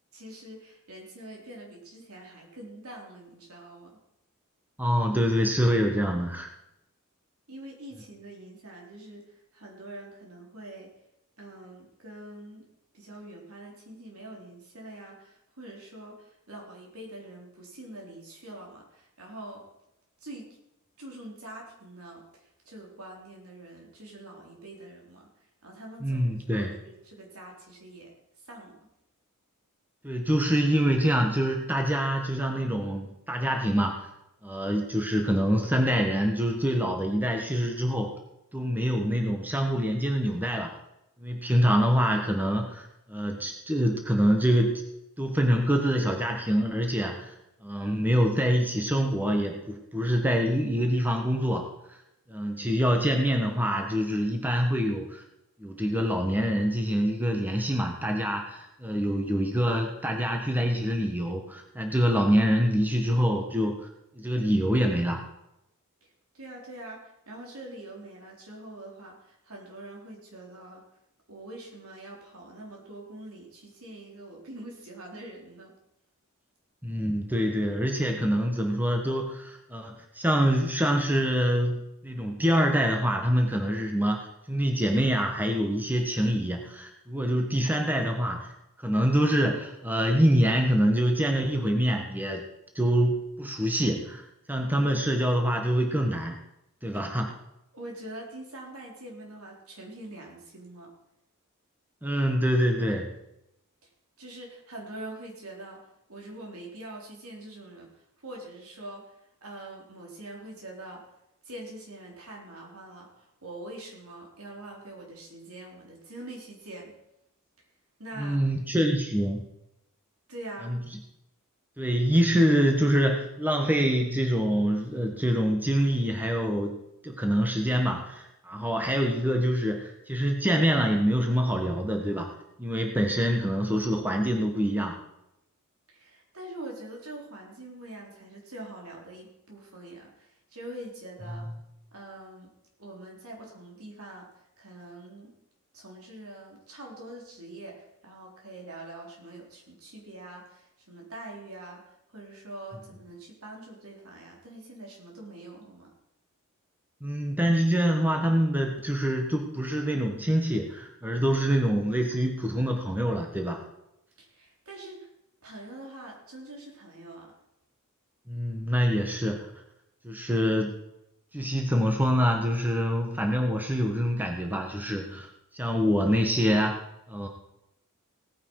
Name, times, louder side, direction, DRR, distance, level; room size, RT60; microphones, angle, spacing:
voice 1, 0.1-4.0 7.5-10.9 11.4-19.7 20.2-20.6 21.0-25.3 25.6-26.2 26.5-28.1 28.4-28.8 66.0-66.1 66.3-70.9 71.3-75.8 97.7-100.9 103.8-103.9 104.2-111.1 111.4-116.9 118.0-118.4 120.3-120.8 135.9-141.4 141.9-142.5 142.8-144.3 144.6-145.4 145.7-155.9 164.2-165.1 165.4-167.3, right 1 dB, 75° right, -1 dB, 4.0 m, -44 dB
voice 2, 4.8-6.5 26.0-26.7 30.0-34.1 34.4-38.1 38.5-40.7 41.2-44.8 45.2-47.3 47.6-52.0 52.3-55.2 55.6-63.8 64.2-65.3 76.8-88.5 88.8-92.4 92.7-94.2 94.5-96.4 96.8-97.4 102.0-103.1 118.2-119.4 120.6-120.8 121.8-126.8 127.0-132.3 132.6-135.0 157.0-163.6 168.3-169.5 170.0-170.7 171.3-175.3 175.5-176.8 177.1-177.3, equal, 10° right, 3 dB, 1.3 m, -25 dB
17.0 x 9.7 x 4.8 m, 0.84 s
head